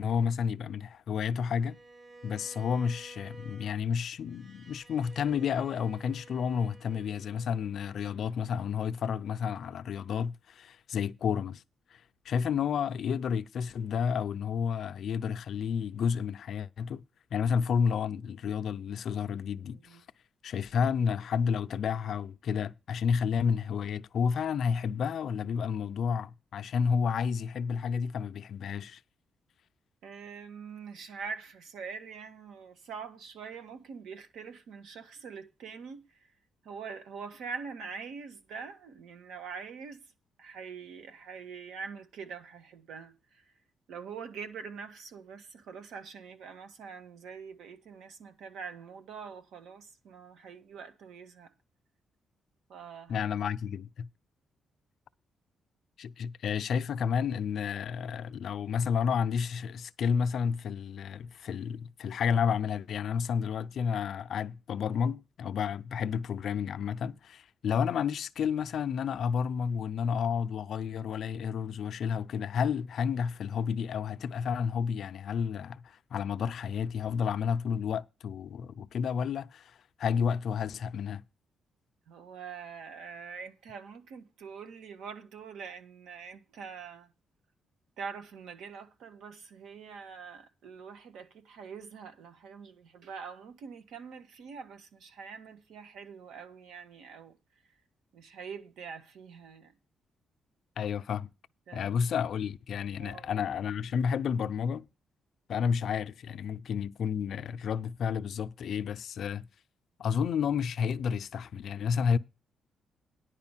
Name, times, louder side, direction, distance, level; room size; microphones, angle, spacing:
voice 1, 0.0-1.8 2.2-11.6 11.9-17.0 17.3-20.0 20.4-29.0 53.1-54.1 56.0-81.2 100.8-101.3 101.7-104.9 105.5-109.5 110.0-112.2, left 7 dB, 55° left, 0.6 m, -31 dB
Bowed string instrument, 1.6-7.9, right 2 dB, 25° right, 1.1 m, -53 dB
voice 2, 30.0-36.3 36.6-40.1 40.4-43.5 43.9-51.5 52.7-53.3 82.1-87.1 88.0-97.4 97.6-97.8 98.1-99.8 101.7-102.0 103.0-103.4, right 5 dB, 90° right, 1.7 m, -44 dB
10.5 x 4.9 x 7.3 m
cardioid pair, 160°, 0 cm